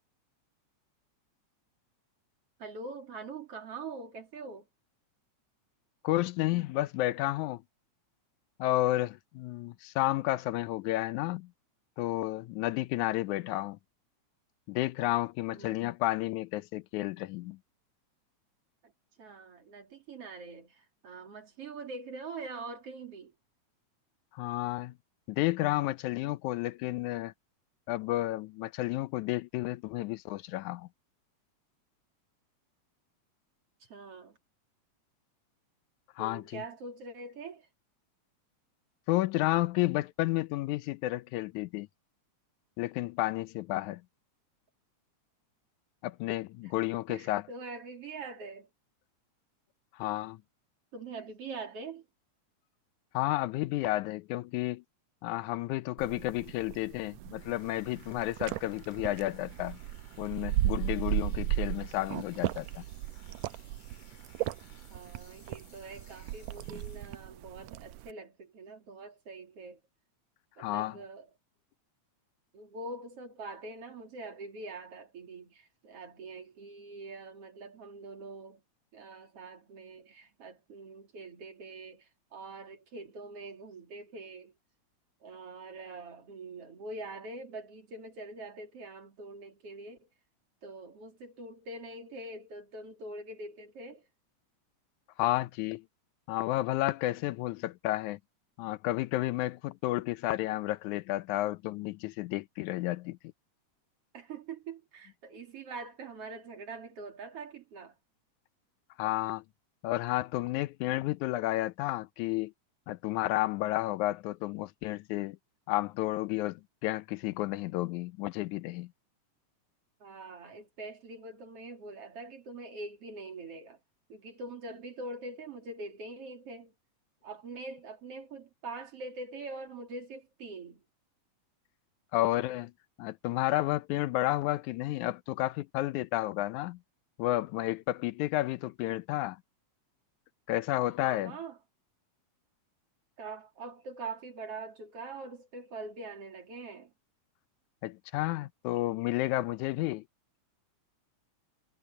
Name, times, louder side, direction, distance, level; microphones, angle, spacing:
voice 1, 2.6-4.7 15.5-15.8 19.2-23.3 33.9-34.4 36.2-37.7 47.1-48.7 50.9-52.1 64.9-69.8 70.6-71.3 72.5-78.6 78.9-84.5 85.2-90.0 90.6-94.0 104.1-107.9 120.0-123.8 124.1-126.7 127.2-130.8 141.0-141.6 143.2-146.9, right 3 dB, 55° right, 3.8 m, -44 dB
voice 2, 6.0-7.6 8.6-11.5 12.0-13.8 14.7-17.6 24.3-24.9 25.3-27.3 27.9-30.9 36.2-36.6 39.1-41.9 42.8-44.0 46.0-47.5 50.0-50.4 53.1-54.8 55.2-59.8 60.2-62.8 70.6-71.0 95.2-95.8 96.3-98.2 98.6-103.2 109.0-109.4 109.8-112.5 112.9-115.4 115.7-118.9 132.1-132.7 133.0-136.8 137.2-139.4 140.5-141.4 147.8-150.0, left 17 dB, 85° left, 2.1 m, -31 dB
sound 1, 56.0-68.1, right 15 dB, 80° right, 1.8 m, -36 dB
sound 2, 57.3-67.5, left 5 dB, 40° left, 3.2 m, -60 dB
omnidirectional pair, 3.4 m